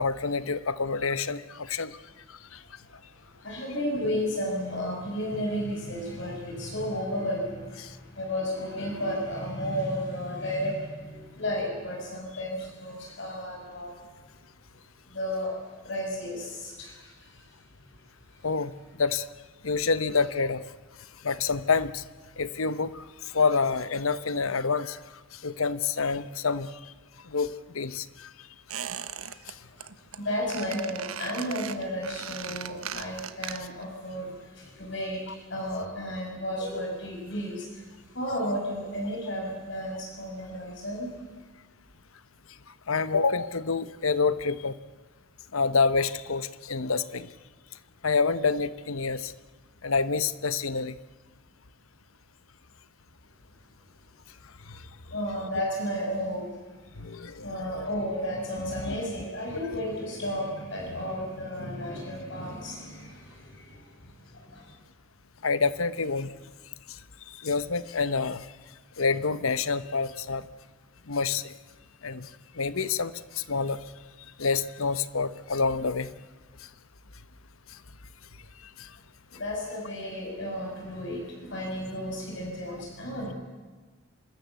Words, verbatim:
alternative accommodation option? I have been doing some uh, preliminary research, but it's so overwhelming. I was hoping for a more uh, direct flight, but sometimes those are uh, the priciest. Oh, that's usually the trade-off. But sometimes, if you book for uh, enough in advance, you can snag some good deals. That's my hope. I'm not in a rush, so I can afford to wait uh, and watch for de- deals. How about you? Any travel plans on the horizon? I am hoping to do a road trip up uh, the west coast in the spring. I haven't done it in years, and I miss the scenery. Uh, that's my hope. Uh, oh, that sounds amazing. Are you going to stop at all the national parks? I definitely won't. Yosemite and uh, Redwood National Parks are must see, and maybe some smaller, less known spot along the way. That's the way uh, to do it, finding those hidden gems. And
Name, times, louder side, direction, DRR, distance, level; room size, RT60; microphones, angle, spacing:
voice 1, 0.0-2.0 2.5-2.6 7.8-7.9 18.4-18.7 19.0-19.2 19.6-20.6 21.2-22.0 22.4-25.0 25.3-26.8 27.3-28.3 28.7-28.9 29.5-29.6 42.9-44.7 45.5-47.3 48.0-49.3 49.8-51.0 54.7-54.8 55.6-55.7 57.0-57.8 58.8-58.9 65.4-66.3 67.3-68.5 69.0-70.4 71.1-71.5 72.0-72.3 72.6-73.8 74.4-76.1 78.8-78.9, left 4 dB, 80° left, 14 dB, 1.1 m, -27 dB
voice 2, 2.6-2.9 3.2-14.0 15.1-15.6 15.8-17.5 18.3-18.5 29.7-29.8 30.2-37.9 38.1-41.1 55.1-64.7 79.3-83.3, equal, 55° left, 0 dB, 5.6 m, -33 dB
Squeak, 28.7-29.5 29.8-30.2 30.5-33.9 34.2-34.3, right 9 dB, 90° right, 1.3 m, -38 dB
25.0 x 20.5 x 8.2 m, 1.4 s
head